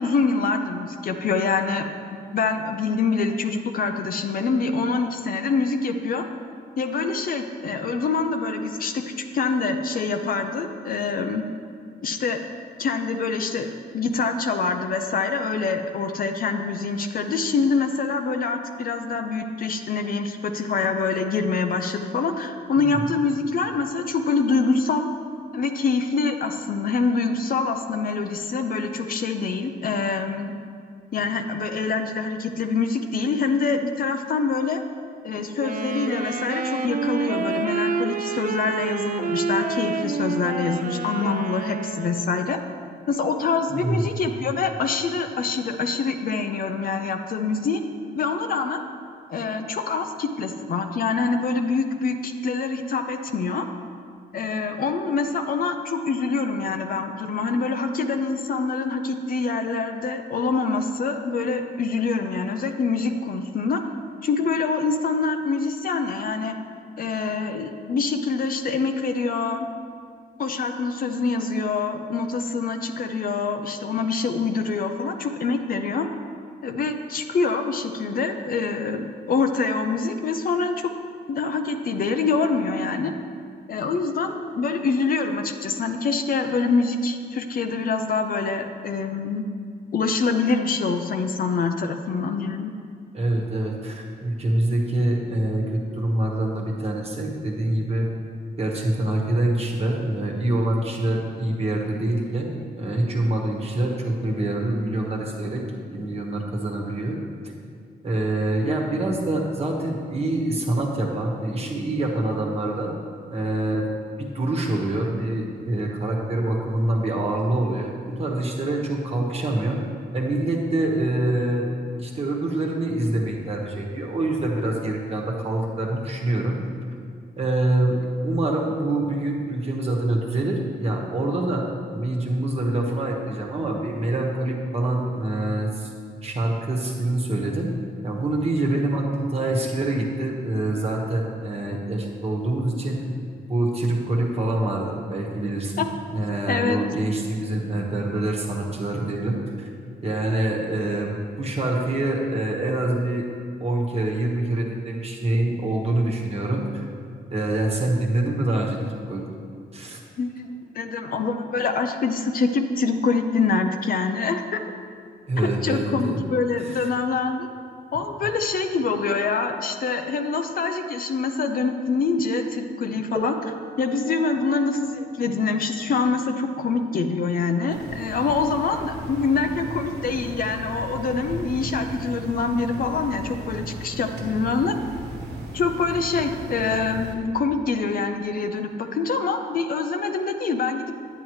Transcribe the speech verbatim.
Uzun yıllardır müzik yapıyor. Yani ben bildim bileli çocukluk arkadaşım benim. Bir on on iki senedir müzik yapıyor. Ya böyle şey, e, o zaman da böyle biz işte küçükken de şey yapardı. E, işte kendi böyle işte gitar çalardı vesaire. Öyle ortaya kendi müziğini çıkardı. Şimdi mesela böyle artık biraz daha büyüttü, işte ne bileyim Spotify'a böyle girmeye başladı falan. Onun yaptığı müzikler mesela çok böyle duygusal ve keyifli aslında. Hem duygusal aslında melodisi böyle çok şey değil. Ee, yani böyle eğlenceli, hareketli bir müzik değil. Hem de bir taraftan böyle e, sözleriyle vesaire çok yakalıyor. Böyle melankolik sözlerle yazılmış, daha keyifli sözlerle yazılmış, anlamlı hepsi vesaire. Mesela o tarz bir müzik yapıyor ve aşırı aşırı aşırı beğeniyorum yani yaptığı müziği. Ve ona rağmen e, çok az kitlesi var. Yani hani böyle büyük büyük kitlelere hitap etmiyor. Ee, onun mesela ona çok üzülüyorum yani ben bu duruma. Hani böyle hak eden insanların hak ettiği yerlerde olamaması, böyle üzülüyorum yani özellikle müzik konusunda. Çünkü böyle o insanlar müzisyen ya yani e, bir şekilde işte emek veriyor, o şarkının sözünü yazıyor, notasını çıkarıyor, işte ona bir şey uyduruyor falan, çok emek veriyor ve çıkıyor bir şekilde e, ortaya o müzik ve sonra çok da hak ettiği değeri görmüyor yani. E, o yüzden böyle üzülüyorum açıkçası. Hani keşke böyle müzik Türkiye'de biraz daha böyle e, ulaşılabilir bir şey olsa insanlar tarafından yani. Evet, evet. Ülkemizdeki e, kötü durumlardan da bir tanesi. Dediğin gibi gerçekten hak eden kişiler, e, iyi olan kişiler iyi bir yerde değilken e, hiç ummadığı kişiler çok iyi bir yerde milyonlar isteyerek milyonlar kazanabiliyor. Ee, yani biraz da zaten iyi sanat yapan, e, işi iyi yapan adamlarda e, bir duruş oluyor, bir e, karakteri bakımından bir ağırlığı oluyor. Bu tarz işlere çok kalkışamıyor. E, millet de e, işte öbürlerini izlemeyi tercih ediyor. O yüzden biraz geri planda kaldıklarını düşünüyorum. E, Umarım bu bir gün ülkemiz adına düzelir. Ya orada da bir cımbızla bir lafına ekleyeceğim ama bir melankolik falan e, şarkısını söyledim. Ya bunu deyince benim aklım daha eskilere gitti. Ee, zaten e, yaşlı olduğumuz için bu trip falan vardı. Belki bilirsin. Ee, bu Evet. gençliğimizin e, derbeler sanatçıları diyelim. Yani e, bu şarkıyı e, en az bir on kere, yirmi kere dinlemiş neyin olduğunu düşünüyorum. E, yani sen dinledin mi daha önce trip? Dedim o zaman böyle aşk acısı çekip tripkolik dinlerdik yani. Evet, Çok evet, komik evet. böyle dönemlerdi. O böyle şey gibi oluyor ya işte hem nostaljik ya şimdi mesela dönüp dinleyince Tripkoli'yi falan ya biz diyorum ya bunları nasıl zevkle dinlemişiz şu an mesela çok komik geliyor yani. Ee, ama o zaman dinlerken komik değil yani o, o dönemin iyi şarkıcılarından biri falan yani çok böyle çıkış yaptı bilmem ne. Çok böyle şey e, komik geliyor yani geriye dönüp bakınca ama bir özlemedim de değil ben gidip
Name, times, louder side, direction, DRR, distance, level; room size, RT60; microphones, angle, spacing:
voice 1, 0.0-1.9 2.3-6.2 6.8-9.0 9.3-11.4 12.0-12.4 12.8-13.7 13.9-25.1 25.5-30.6 31.1-34.8 35.2-42.6 43.1-47.8 48.2-48.8 49.3-53.7 54.3-63.8 64.2-66.6 67.0-69.7 70.4-76.1 76.6-80.9 81.3-83.1 83.7-89.4 89.9-92.7 145.8-145.9 146.5-146.8 160.2-164.6 165.4-167.5 167.9-184.8 185.5-190.9, left 4 dB, 60° left, 6 dB, 0.6 m, -25 dB
Wind instrument woodwind instrument, 35.6-42.4, right 5 dB, 55° right, 0.5 m, -28 dB
voice 2, 43.7-44.1 93.1-98.1 98.6-102.5 102.8-105.6 105.9-107.2 108.0-112.9 113.3-113.9 114.2-117.9 118.2-119.8 120.1-121.6 122.0-126.6 127.4-131.6 131.9-135.9 136.2-137.7 138.0-143.0 143.5-145.8 146.1-149.7 150.0-151.1 151.4-153.3 153.6-156.8 157.3-159.3 159.7-160.0 165.3-166.2 166.6-166.8, right 1 dB, 35° right, 0 dB, 1.3 m, -25 dB
sound 1, 173.1-178.6 179.6-179.7 180.6-180.8, right 2 dB, 25° left, 1.0 m, -40 dB
sound 2, 177.7-187.1, right 1 dB, 90° right, 1.4 m, -36 dB
9.6 x 9.0 x 3.1 m, 2.2 s
wide cardioid pair, 125°, 17 cm